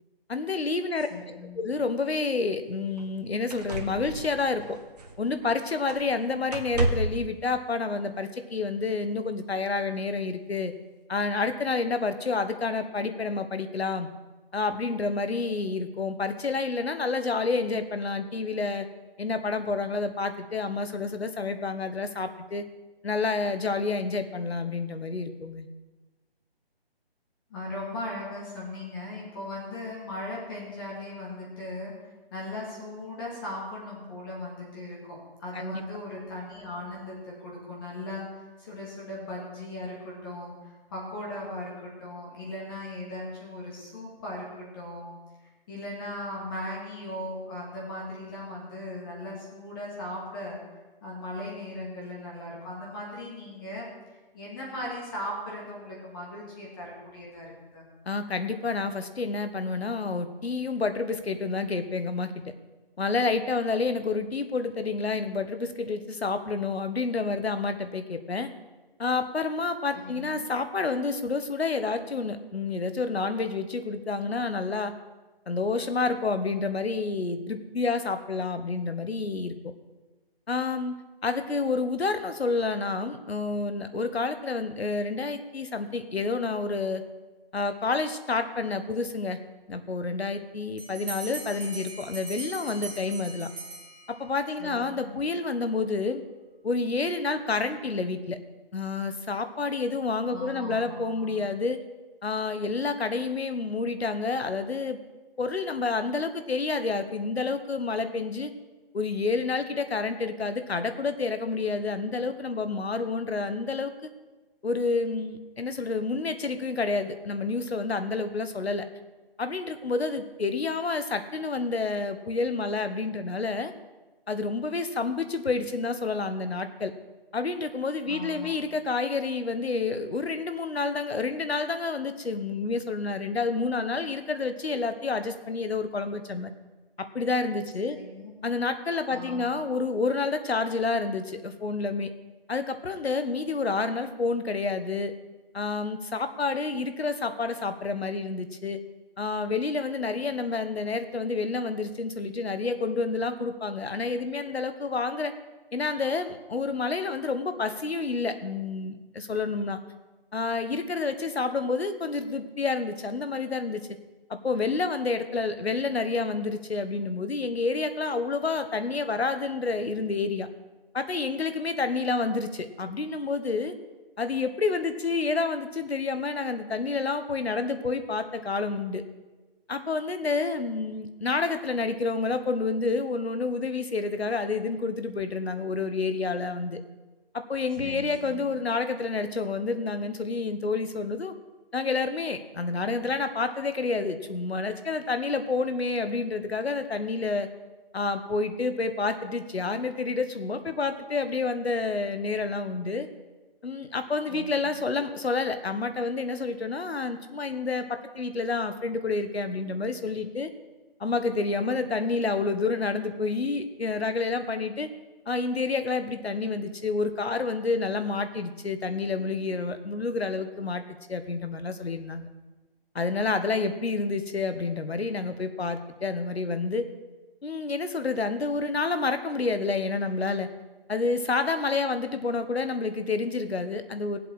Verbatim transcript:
அந்த லீவு நேரம் கிடைக்கும்போது ரொம்பவே ம் என்ன சொல்றது? மகிழ்ச்சியா தான் இருக்கும். ஒண்ணு பரீட்சை மாதிரி அந்த மாரி நேரத்தில லீவ் விட்டா, அப்பா நம்ம அந்த பரீட்சைக்கு வந்து இன்னும் கொஞ்சம் தயாராக நேரம் இருக்கு. அ அடுத்த நாள் என்ன பரீட்சையோ அதுக்கான படிப்ப நம்ம படிக்கலாம். அ அப்படின்ற மாரி இருக்கும். பரீட்சைலாம் இல்லன்னா, நல்லா ஜாலியா என்ஜாய் பண்ணலாம். டிவில என்ன படம் போடுறாங்களோ, அத பார்த்துட்டு, அம்மா சுட சுட சமைப்பாங்க. அதெல்லாம் சாப்பிட்டுட்டு, நல்லா ஜாலியா என்ஜாய் பண்ணலாம் அப்படின்ற மாரி இருக்குங்க. ஆ ரொம்ப அழகா சொன்னீங்க. இப்போ வந்து மழை பெஞ்சாலே வந்துட்டு, நல்லா சூடா சாப்பிடணும் போல வந்துட்டு இருக்கும். அது வந்து கண்டிப்பா. ஒரு தனி ஆனந்தத்த குடுக்கும். நல்லா சுட சுட பஜ்ஜியா இருக்கட்டும், பக்கோடாவா இருக்கட்டும், இல்லன்னா ஏதாச்சும் ஒரு சூப்பா இருக்கட்டும், இல்லன்னா மேகியோ அந்த மாதிரிலாம் வந்து நல்லா சூடா சாப்பிட அ மழை நேரங்கள்ல நல்லாருக்கும். அந்த மாதிரி நீங்க என்ன மாரி சாப்பிடுறது உங்களுக்கு மகிழ்ச்சிய தரக்கூடியதா இருக்குது? ஆ கண்டிப்பா நான் ஃபர்ஸ்ட்டு என்ன பண்ணுவேன்னா, டீயும் பட்டர் பிஸ்கெட்டும் தான் கேட்பேன் எங்க அம்மாகிட்ட. மழை லைட்டா வந்தாலே எனக்கு ஒரு டீ போட்டு தர்றீங்களா? எனக்கு பட்டர் பிஸ்கெட் வச்சு சாப்பிடணும் அப்படின்ற மாரி தான் அம்மாட்ட போய் கேட்பேன். அ அப்புறமா பார்த்தீங்கன்னா, ம். சாப்பாடு வந்து சுட சுட ஏதாச்சும் ஒண்ணு, ம் ஏதாச்சும் ஒரு நான்வெஜ் வச்சு குடுத்தாங்கன்னா, நல்லா சந்தோஷமா இருக்கும் அப்படின்ற மாரி திருப்தியா சாப்பிடலாம் அப்படின்ற மாரி இருக்கும். ஆம். அதுக்கு ஒரு உதாரணம் சொல்லலான்னா, அ ஒரு காலத்தில வந்து இரண்டாயிரம் சம்திங் ஏதோ நான் ஒரு அ காலேஜ் ஸ்டார்ட் பண்ண புதுசுங்க. அப்போ இரண்டாயிரத்து பதினான்கு, பதினைந்து இருக்கும். அந்த வெள்ளம் வந்த டைம் அதெல்லாம். அப்ப பார்த்தீங்கன்னா, அந்த சரிங்க. புயல் வந்தம்போது, ஒரு ஏழு நாள் கரண்ட் இல்ல வீட்ல. ஆ சாப்பாடு எதுவும் வாங்க கூட நம்மளால போ ஆ. முடியாது. ஆ எல்லா கடையுமே மூடிட்டாங்க. அதாவது பொருள் நம்ப அந்த அளவுக்கு தெரியாது யாருக்கும். இந்த அளவுக்கு மழை பெஞ்சு, ஒரு ஏழு நாள் கிட்ட கரண்ட் இருக்காது. கடை கூட திறக்க முடியாது. அந்த அளவுக்கு நம்ப மாறுவோன்ற அந்த அளவுக்கு ஒரு ம் என்ன சொல்றது? முன்னெச்சரிக்கையும் கிடையாது. நம்ம நியூஸ்ல வந்து அந்த அளவுக்குலாம் சொல்லல. அப்டின்னு இருக்கும்போது, அது தெரியாம சட்டுன்னு வந்த புயல், மழை அப்டின்றனால, அது ரொம்பவே ஸ்தம்பிச்சு போயிடுச்சுன்னு தான் சொல்லலாம் அந்த நாட்கள். அப்டின்னு இருக்கும்போது, வீட்லயுமே இருக்க ஆ. காய்கறி வந்து ஒரு ரெண்டு, மூணு நாள் தாங்க ரெண்டு நாள் தாங்க வந்துச்சு. உண்மைய சொல்லணும்னா ரெண்டாவது மூணாவது நாள் இருக்கிறத வச்சு எல்லாத்தையும் அட்ஜஸ்ட் பண்ணி ஏதோ ஒரு குழம்பு வச்ச மாரி. அப்டிதான் இருந்துச்சு. சரிங்க. அந்த நாட்கள்ல ஆ. பார்த்தீங்கன்னா, ஒரு 1 நாள் தான் சார்ஜ்லாம் இருந்துச்சு ஃபோன்லமே. அதுக்கப்புறம் இந்த மீதி ஒரு ஆறு நாள் ஃபோன் கிடையாது. ஆம் சாப்பாடு இருக்கிற சாப்பாட சாப்பிடுற மாரி இருந்துச்சு. ஆ வெளியில வந்து நெறைய நம்ம அந்த நேரத்துல வந்து வெள்ளம் வந்துருச்சுன்னு சொல்லிட்டு நெறைய கொண்டு வந்துலாம் குடுப்பாங்க. ஆனா எதுவுமே அந்த அளவுக்கு வாங்குற ஏன்னா அந்த ஒரு மலையில வந்து ரொம்ப பசியும் இல்ல. ம் சொல்லணும்னா. ஆ இருக்கிறத வச்சு சாப்பிடும்போது கொஞ்சம் திருப்தியா இருந்துச்சு. அந்த மாரி தான் இருந்துச்சு. அப்போ வெள்ளம் வந்த இடத்துல வெள்ளம் நெறையா வந்துருச்சு அப்டின்னும்போது, எங்க ஏரியாக்குலாம் அவ்வளவா தண்ணியே வராதுன்ற இருந்த ஏரியா. பார்த்தா எங்களுக்குமே தண்ணிலாம் வந்துருச்சு. அப்டின்னும்போது, அது எப்படி வந்துச்சு? ஏதா வந்துச்சுன்னு தெரியாம நாங்க அந்த தண்ணீலலாம் போய் நடந்து போய் பார்த்த காலம் உண்டு. அப்ப வந்து இந்த ம் நாடகத்துல நடிக்கிறவங்கலாம் கொண்டு வந்து ஒண்ணு ஒண்ணு உதவி செய்றதுக்காக அது இதுன்னு குடுத்துட்டு போயிட்டுருந்தாங்க. ஒரு ஒரு ஏரியால வந்து. அப்போ எங்க சரி, ஏரியாக்கு வந்து சரி. ஒரு நாடகத்துல நடிச்சவங்க வந்திருந்தாங்கன்னு சொல்லி என் தோழி சொன்னதும், நாங்க எல்லாருமே அந்த நாடகத்தலாம் நான் பார்த்ததே கிடையாது. சும்மானாச்சுக்கு அந்த தண்ணீல போணுமே அப்டின்றதுக்காக அந்த தண்ணீல ஆ போயிட்டு போய் பார்த்துட்டு யாருன்னு தெரியல. சும்மா போய் பார்த்துட்டு அப்டியே வந்த நேரம்லாம் உண்டு. ம். அப்ப வந்து ஓகே. வீட்லலாம் சொல்ல சொல்லல. அம்மாட்ட வந்து என்ன சொல்லிட்டோம்னா, சும்மா இந்த பக்கத்து வீட்ல தான் ஃப்ரெண்ட் கூட இருக்கேன் அப்டின்ற மாரி சொல்லிட்டு, அம்மாக்கு தெரியாம அந்த தண்ணீல அவ்ளோ தூரம் நடந்து போயி, அ ரகளைலாம் பண்ணிட்டு, "ஆ இந்த ஏரியாக்கெல்லாம் இப்டி தண்ணி வந்துச்சு. ஒரு கார் வந்து நல்லா மாட்டிடுச்சு. தண்ணீல முழுகிற முழுகுற அளவுக்கு மாட்டுச்சு." அப்டின்ற மாரிலாம் சொல்லியிருந்தாங்க. அதனால அதெல்லாம் எப்டி இருந்துச்சு அப்டின்ற மாரி நாங்க போய் பார்த்துட்டு, அந்த மாரி வந்து ம். என்ன சொல்றது? அந்த ஒரு நாள மறக்க முடியாதுல்ல. ஏன்னா நம்மளால. அது சாதா மழையா வந்துட்டு போனா கூட நம்மளுக்கு தெரிஞ்சிருக்காது. அந்த ஒரு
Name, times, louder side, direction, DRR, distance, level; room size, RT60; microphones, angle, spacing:
voice 1, 0.3-4.8 5.2-10.7 11.1-14.1 14.5-18.9 19.2-22.6 23.0-25.7 35.5-35.8 58.1-62.3 63.0-68.5 69.0-74.9 75.5-79.7 80.5-87.0 87.5-89.4 89.7-93.5 94.1-96.2 96.6-98.4 98.7-101.8 102.2-105.0 105.4-108.5 108.9-113.9 114.6-118.9 119.4-123.7 124.3-126.9 127.3-136.5 137.0-138.0 138.4-142.1 142.5-145.1 145.5-148.8 149.2-155.3 155.7-159.8 160.3-163.8 164.3-170.5 170.9-173.7 174.2-179.0 179.7-186.8 187.3-191.3 191.7-197.5 197.9-203.1 203.6-210.5 211.0-214.9 215.3-220.8 221.1-222.3 222.9-226.9 227.4-230.5 230.9-234.2, left 4 dB, 85° left, 9 dB, 1.3 m, -29 dB
voice 2, 1.1-1.6 27.5-45.1 45.4-50.6 51.0-53.9 54.3-57.8 70.0-70.5 94.6-95.2 100.3-101.3 128.1-128.6 137.9-138.3 139.1-139.5 187.8-188.5 204.3-204.8, left 1 dB, 20° left, -4 dB, 2.5 m, -38 dB
sound 1, 2.2-2.3 3.0-3.1 3.5-5.4 5.9-6.2 6.5-7.3 8.4-8.5, right 2 dB, 40° right, 1.4 m, -31 dB
Bell, 90.8-94.4, right 3 dB, 20° right, 2.6 m, -40 dB
17.0 x 7.7 x 4.9 m, 1.2 s
hypercardioid pair, 165°, 31 cm